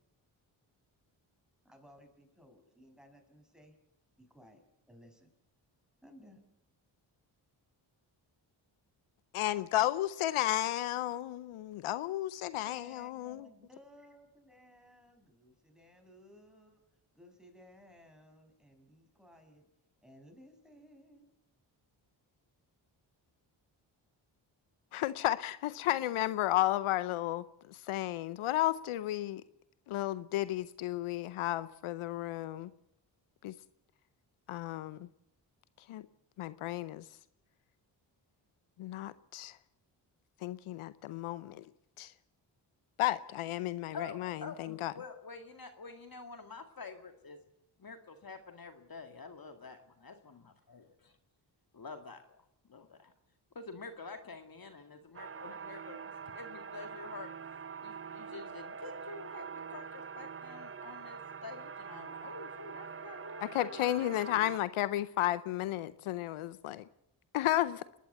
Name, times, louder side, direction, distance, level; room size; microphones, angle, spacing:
voice 1, 1.6-3.7 4.2-4.6 4.9-5.3 6.0-6.5 12.6-16.8 17.1-19.6 20.0-21.3, equal, ahead, 6.3 m, -58 dB
voice 2, 9.3-13.5 24.9-29.4 29.9-32.7 33.4-33.5 34.5-35.1 35.8-36.0 36.4-37.1 38.8-39.6 40.4-41.7 42.0-42.1 43.0-44.9 63.4-66.8 67.3-67.8, left 14 dB, 80° left, 0.8 m, -33 dB
voice 3, 43.9-47.4 47.8-51.1 51.7-53.1 53.6-56.0 56.3-57.3 57.8-64.1, left 4 dB, 45° left, 2.1 m, -48 dB
sound 1, 55.1-64.6, right 6 dB, 25° right, 0.7 m, -45 dB
28.5 x 11.0 x 8.2 m
supercardioid pair, 45°, 49 cm